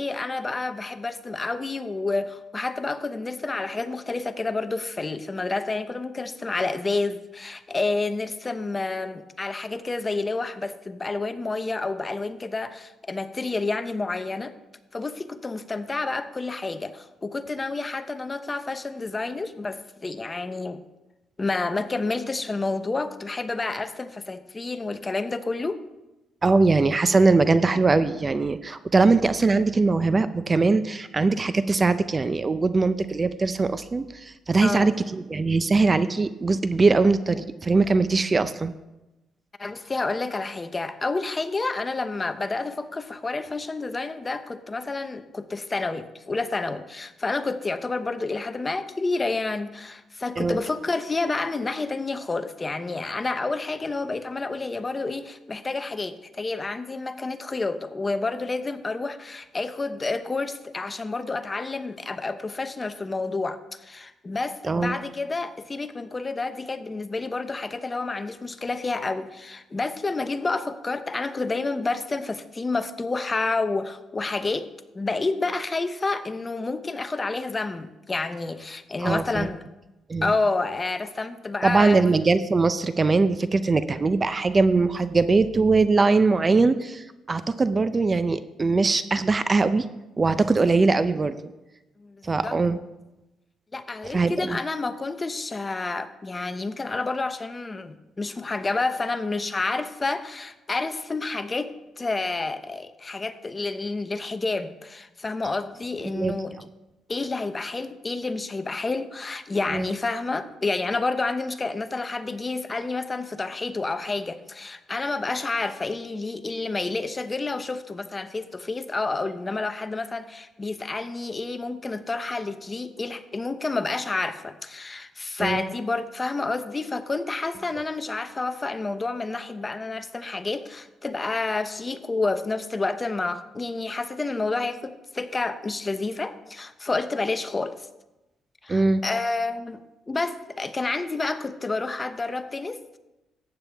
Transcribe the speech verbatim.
انا بقى بحب ارسم قوي و- وحتى بقى كنا بنرسم على حاجات مختلفة كده برضو في ال- في المدرسة، يعني كنا ممكن نرسم على ازاز، آه، نرسم آه، على حاجات كده زي لوح بس بألوان مية او بألوان كده ماتيريال يعني معينة. فبصي كنت مستمتعة بقى بكل حاجة، وكنت ناوية حتى ان انا اطلع فاشن ديزاينر، بس يعني ما ما كملتش في الموضوع. كنت بحب بقى ارسم فساتين والكلام ده كله. اه يعني حاسه ان المجال ده حلو قوي يعني. وطالما انت اصلا عندك الموهبه وكمان عندك حاجات تساعدك، يعني وجود مامتك اللي هي بترسم اصلا، فده هيساعدك اه كتير، يعني هيسهل عليكي جزء كبير قوي من الطريق، فليه ما كملتيش فيه اصلا؟ بصي هقول لك على حاجه. اول حاجه انا لما بدات افكر في حوار الفاشن ديزاينر ده كنت مثلا كنت في ثانوي، كنت في اولى ثانوي، فانا كنت يعتبر برضو الى حد ما كبيره يعني. فكنت اه بفكر فيها بقى من ناحيه تانية خالص. يعني انا اول حاجه اللي هو بقيت عماله اقول هي برضو ايه، محتاجه حاجات، محتاجه يبقى عندي مكنه خياطه، وبرضو لازم اروح اخد كورس عشان برضو اتعلم ابقى بروفيشنال في الموضوع. بس اه بعد كده سيبك من كل ده، دي كانت بالنسبه لي برضو حاجات اللي هو ما عنديش مشكله فيها قوي. بس لما جيت بقى فكرت، انا كنت دايما برسم فساتين مفتوحه و... وحاجات، بقيت بقى خايفه انه ممكن اخد عليها ذنب يعني. انه اه مثلا فهمت. اه آه، رسمت طبعا بقى جزء. المجال في مصر كمان بفكرة انك تعملي بقى حاجة من محجبات ولاين معين، اعتقد برضو يعني مش اخده حقها قوي، واعتقد قليلة قوي برضو. فا بالظبط. اه لا غير كده فهيبقى. انا ما كنتش آه، يعني يمكن انا برضو عشان مش محجبة، فانا مش عارفة ارسم حاجات آه، حاجات لل- للحجاب. فاهمة قصدي انه ايه اللي هيبقى حلو، ايه اللي مش هيبقى حلو. يعني فاهمة، يعني انا برضو عندي مشكلة مثلا حد جه يسألني مثلا في طرحيته او حاجة، انا ما بقاش عارفة ايه اللي ليه ايه اللي ما يليقش، غير لو شفته مثلا فيس تو فيس او او انما لو حد مثلا بيسألني ايه ممكن الطرحة اللي تليق ايه الح- ممكن ما بقاش عارفة. فدي مم. برضه فاهمة قصدي. فكنت حاسة ان انا مش عارفة اوفق الموضوع من ناحية بقى ان انا ارسم حاجات تبقى شيك، وفي نفس الوقت ما يعني حسيت ان الموضوع هياخد سكة مش لذيذة، فقلت بلاش خالص. مم. أه بس كان عندي بقى كنت بروح اتدرب تنس.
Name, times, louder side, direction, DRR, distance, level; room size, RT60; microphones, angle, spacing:
voice 1, 0.0-14.5 14.9-20.8 21.4-25.8 34.6-34.9 39.6-74.7 74.9-79.6 80.2-82.0 92.0-92.6 93.7-106.6 107.1-137.9 138.6-142.8, left 3 dB, 25° left, 10 dB, 0.8 m, -29 dB
voice 2, 26.4-38.7 50.4-50.6 64.6-64.9 79.0-79.5 80.1-80.3 81.6-89.9 90.2-91.4 92.2-92.8 94.0-94.6 106.1-106.3 109.7-109.9 125.4-125.6 138.7-139.0, right 3 dB, 30° right, 13 dB, 0.5 m, -21 dB
14.5 x 8.7 x 3.5 m, 1.0 s
cardioid pair, 90°, 0 cm